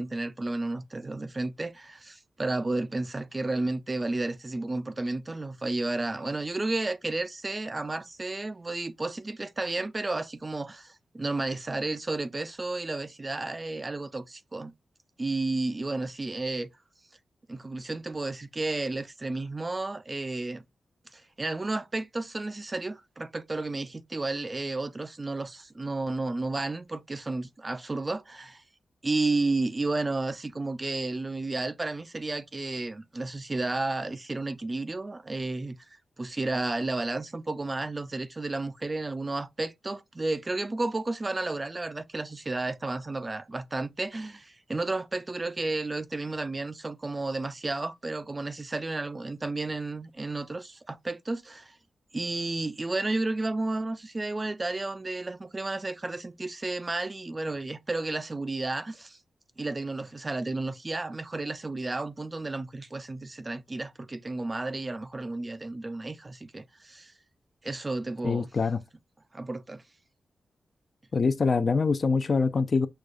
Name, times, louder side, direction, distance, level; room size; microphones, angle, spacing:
voice 1, 0.0-14.7 15.2-16.7 17.5-20.6 21.1-28.6 29.0-35.8 36.2-51.7 52.1-59.2 59.6-67.1 67.6-68.5 69.3-69.8, right 2 dB, 25° right, 0.4 m, -32 dB
voice 2, 68.2-68.8 71.1-72.9, left 4 dB, 50° left, 0.4 m, -24 dB
6.3 x 2.3 x 2.5 m
wide cardioid pair, 100°, 0 cm